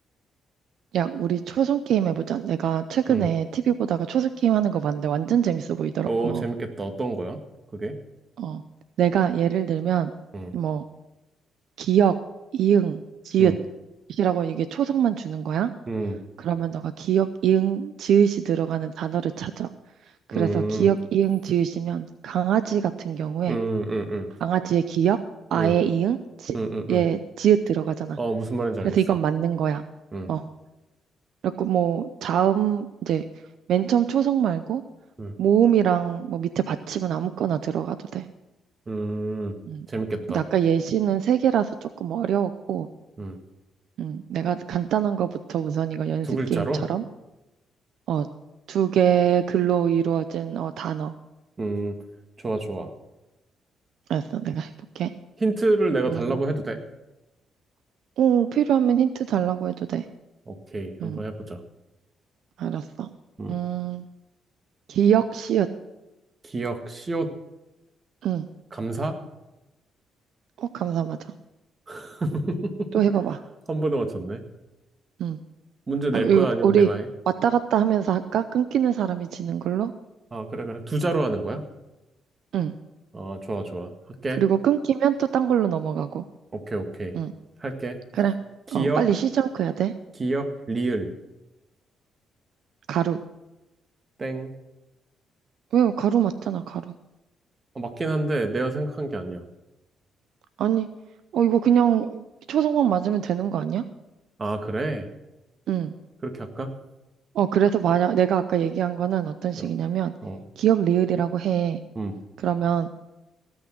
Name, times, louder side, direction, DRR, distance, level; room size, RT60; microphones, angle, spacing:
voice 1, 0.9-6.4 8.4-8.6 9.0-10.1 10.5-10.8 11.8-12.1 12.5-13.5 14.1-15.7 16.4-19.7 20.3-23.6 24.4-25.2 25.5-26.6 26.9-28.2 28.9-29.8 30.3-30.5 31.4-33.3 33.7-34.8 35.4-38.3 39.7-39.9 40.3-42.9 44.0-47.0 48.1-48.3 48.7-51.1 54.1-55.1 56.1-56.4 58.2-60.0 61.0-61.2 62.6-63.1 63.5-64.1 64.9-65.7 68.2-68.5 70.6-71.3 72.9-73.4 75.2-75.4 76.1-76.9 77.4-79.9 82.5-82.8 84.4-86.3 87.1-87.3 88.1-88.3 88.7-89.9 92.9-93.2 95.7-96.9 100.6-100.9 101.3-103.8 105.7-105.9 107.3-110.1 110.6-111.8 112.4-112.9, right 9 dB, 75° right, 12 dB, 0.5 m, -23 dB
voice 2, 6.1-7.4 7.7-8.0 10.3-10.5 13.4-13.6 15.9-16.2 20.3-20.9 23.5-24.3 25.6-25.8 26.5-27.0 28.2-29.0 30.1-30.3 35.2-35.4 38.9-39.6 39.9-40.4 43.2-43.4 46.2-46.8 51.6-52.0 52.4-52.9 55.4-56.8 60.5-61.6 63.4-63.6 66.4-67.3 68.7-69.2 71.9-72.9 73.7-74.4 75.9-77.1 80.3-81.6 83.1-83.9 84.2-84.4 86.5-87.2 87.6-88.0 88.7-89.0 90.2-91.1 94.2-94.5 97.8-99.4 104.4-105.1 106.2-106.7 109.6-109.7 110.2-110.4 112.0-112.1, right 2 dB, 30° right, 6 dB, 1.7 m, -28 dB
17.0 x 6.2 x 7.4 m, 0.98 s
cardioid pair, 90°, 0 cm